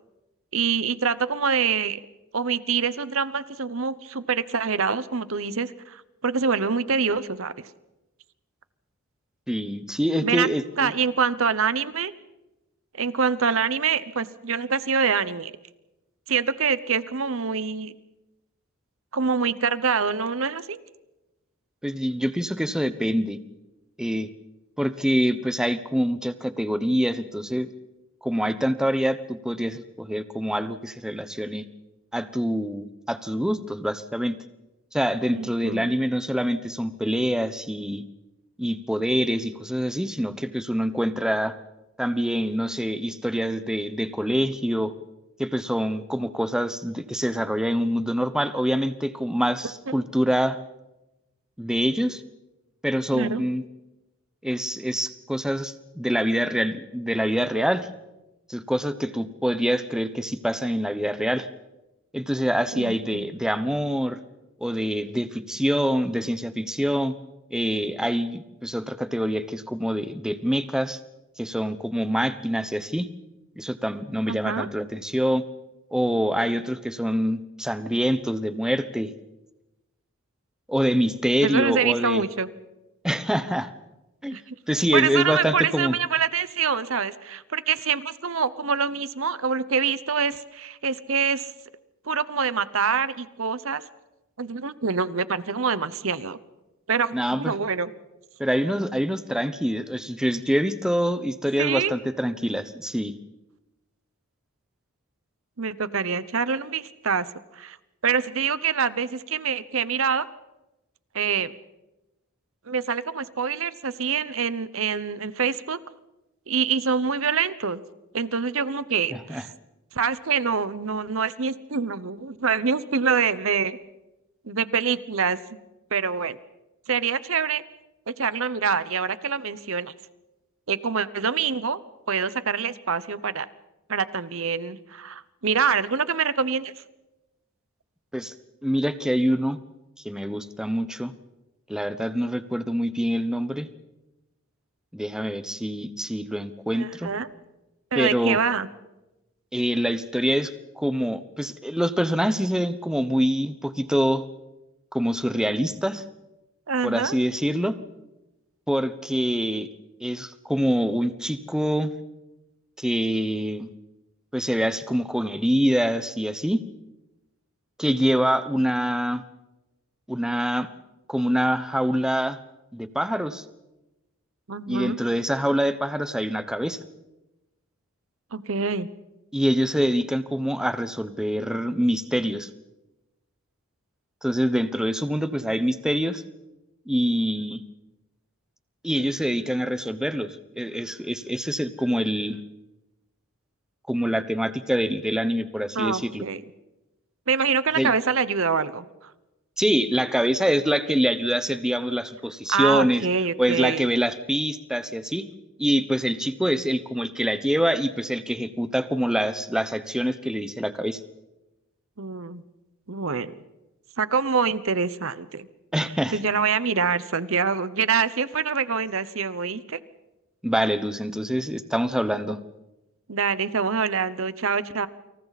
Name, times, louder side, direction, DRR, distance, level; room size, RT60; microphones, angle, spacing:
voice 1, 0.5-2.0 2.3-7.5 10.2-10.5 10.8-12.1 13.0-15.5 16.3-17.9 19.1-20.8 35.3-35.9 49.9-50.0 53.1-53.4 62.7-63.3 74.3-74.7 81.4-82.5 84.3-84.5 84.9-91.5 92.1-93.8 94.4-96.4 96.9-97.9 101.6-101.9 105.6-107.3 107.5-107.8 108.0-110.3 111.1-111.5 112.7-115.8 116.5-117.8 118.1-119.4 119.9-123.8 124.4-125.6 125.9-126.4 126.9-127.6 128.1-129.9 130.7-131.8 132.1-133.5 133.9-136.7 146.8-147.3 147.9-148.7 156.7-157.2 174.5-175.0 178.3-178.9 195.7-196.4 197.3-198.9 202.5-203.8 212.0-212.4 212.9-213.3 214.0-215.5 216.1-219.8 223.1-224.9, right 6 dB, 65° right, 16 dB, 0.9 m, -25 dB
voice 2, 9.5-10.9 21.8-23.4 24.0-24.3 24.8-27.7 28.2-31.7 32.1-34.3 34.9-38.0 38.6-41.6 42.0-44.9 45.4-50.6 51.6-52.2 52.8-53.6 54.4-57.9 58.5-61.5 62.1-64.2 64.6-67.1 67.5-71.0 71.4-73.1 73.6-75.4 75.9-79.1 80.7-82.2 83.0-83.7 84.2-84.4 84.7-86.0 97.1-97.5 98.4-103.1 119.1-119.4 138.1-138.3 138.6-139.6 140.0-141.1 141.7-143.7 144.9-147.1 148.0-148.4 149.5-154.2 154.9-156.0 156.8-157.7 158.7-159.7 160.0-161.9 162.8-163.7 164.3-166.6 167.8-169.2 170.1-170.7 171.1-172.4 172.7-173.4 174.7-176.8 179.3-182.5 184.2-186.2 186.9-187.6 188.8-192.4 193.9-196.2 197.8-197.9 199.6-203.0 203.4-205.3 205.6-211.0 215.7-216.2 220.4-222.4, equal, 5° right, 11 dB, 1.0 m, -25 dB
29.0 x 26.5 x 4.2 m, 1.0 s
head